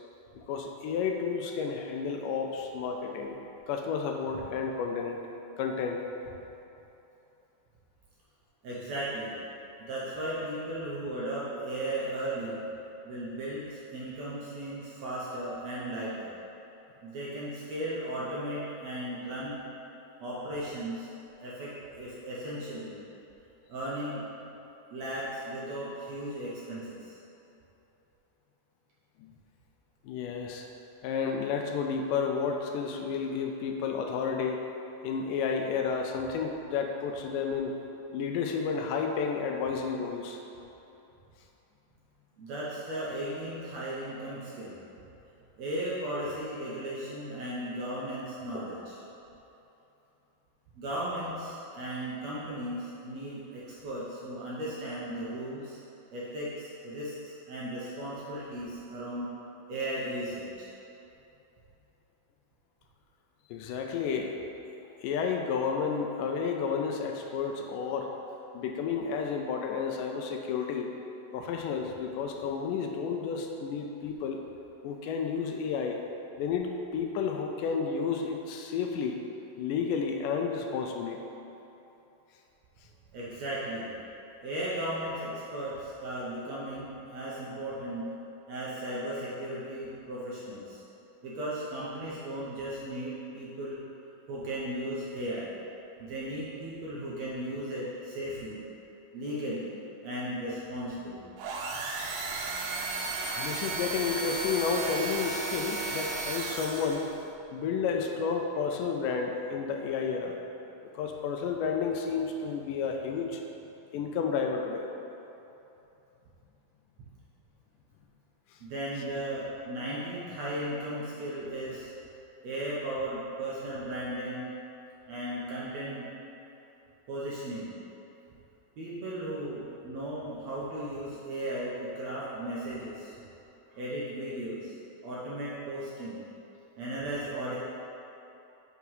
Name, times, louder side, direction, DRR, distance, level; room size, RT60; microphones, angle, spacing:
voice 1, 0.4-3.4 3.7-5.2 5.6-6.1 30.0-30.7 31.0-34.6 35.0-37.8 38.1-40.4 48.5-48.7 63.5-64.3 65.0-68.1 68.5-70.9 71.3-74.4 74.8-76.0 76.4-79.2 79.6-81.2 103.2-107.1 107.5-113.4 113.9-114.9, left 6 dB, 80° left, 2 dB, 2.1 m, -31 dB
voice 2, 8.6-9.4 9.9-12.6 13.0-16.3 17.0-19.6 20.2-21.1 21.4-23.0 23.7-24.2 24.9-27.2 42.4-44.8 45.6-49.0 50.8-55.8 56.1-59.3 59.7-60.7 83.1-83.9 84.4-88.1 88.5-90.8 91.2-93.8 94.3-95.5 96.0-98.6 99.1-99.7 100.0-101.3 118.6-121.9 122.4-124.5 125.1-126.1 127.1-127.7 128.8-133.2 133.7-134.7 135.0-136.2 136.8-137.6, right 1 dB, 70° right, -7 dB, 1.8 m, -36 dB
sound 1, 101.4-107.2, right 3 dB, 85° right, 2.5 m, -34 dB
6.1 x 5.6 x 5.5 m, 2.9 s
omnidirectional pair, 4.0 m